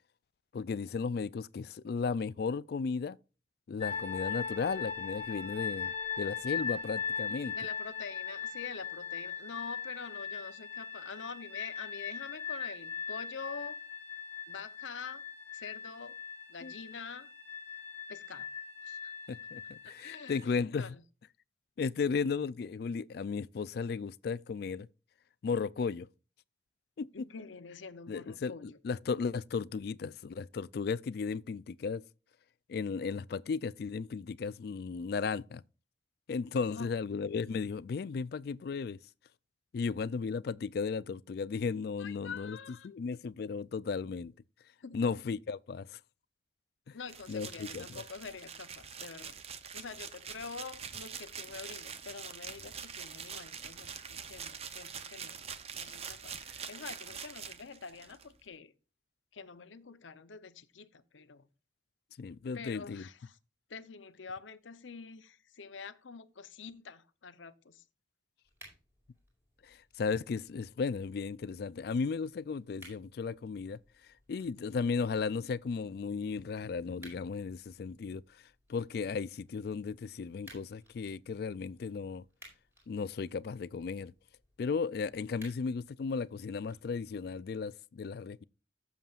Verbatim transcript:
Porque dicen los médicos que es la mejor comida, la comida natural, la comida que viene de, de la selva De prácticamente. la proteína, sí, de la proteína. No, pero no, yo no soy capaz. Ah, no, a mí me, a mí déjame con el pollo, vaca, cerdo, gallina, pescado. Te cuento, No, no. me estoy riendo porque Juli, a mi esposa le gusta comer morrocoyo. ¿Y qué viene siendo un De- ser- morrocoyo? Las, tor- las tortuguitas, las tortugas que tienen pinticas en, en las paticas, tienen pinticas mm, naranja. Entonces Oh, alguna vez me dijo, ven, ven para que pruebes. Y yo cuando vi la patica de la tortuga dije, no, ay, no, no. no, esto sí me superó totalmente. No fui capaz, No, y con no seguridad fui yo capaz. tampoco sería capaz, de verdad. O sea, yo te pruebo los que tú me brindes, pero no me digas que tiene animalitos dentro, porque no, pienso que no, no soy capaz. Es más, yo creo que no soy vegetariana porque que no me lo inculcaron desde chiquita, pero, Sí, pero te, pero te- definitivamente sí, sí me da como cosita a ratos. sabes que es, es bueno, es bien interesante. A mí me gusta, como te decía, mucho la comida y t- también ojalá no sea como muy rara, ¿no? Digamos en ese sentido, porque hay sitios donde te sirven cosas que, que realmente no, no soy capaz de comer. Pero eh, en cambio sí me gusta como la cocina más tradicional de las, de la región.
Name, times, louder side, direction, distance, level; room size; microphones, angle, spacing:
voice 1, 0.5-3.2 3.7-7.5 16.6-16.7 19.3-21.0 21.8-24.9 25.4-26.1 27.0-27.3 28.1-32.0 32.7-35.6 36.3-39.0 39.7-42.6 42.8-44.3 44.9-46.0 46.9-47.0 47.3-48.0 62.2-63.0 69.7-73.8 74.3-78.2 78.7-82.2 82.9-84.1 84.6-88.4, left 5 dB, 55° left, 0.3 m, -35 dB
sound 1, 3.8-20.4, left 7 dB, 30° left, 1.3 m, -40 dB
voice 2, 7.5-13.8 14.5-15.2 15.5-16.2 16.5-17.3 18.1-18.5 18.8-19.1 20.0-21.0 27.1-28.8 36.7-37.0 42.0-42.9 44.8-45.1 46.9-49.3 49.7-55.4 55.7-58.7 59.3-61.5 62.5-63.4 63.7-67.8, left 5 dB, 85° left, 0.7 m, -46 dB
sound 2, 47.1-58.2, right 7 dB, 30° right, 0.6 m, -45 dB
sound 3, 68.4-87.4, equal, 15° right, 4.7 m, -61 dB
15.0 x 7.1 x 2.4 m
head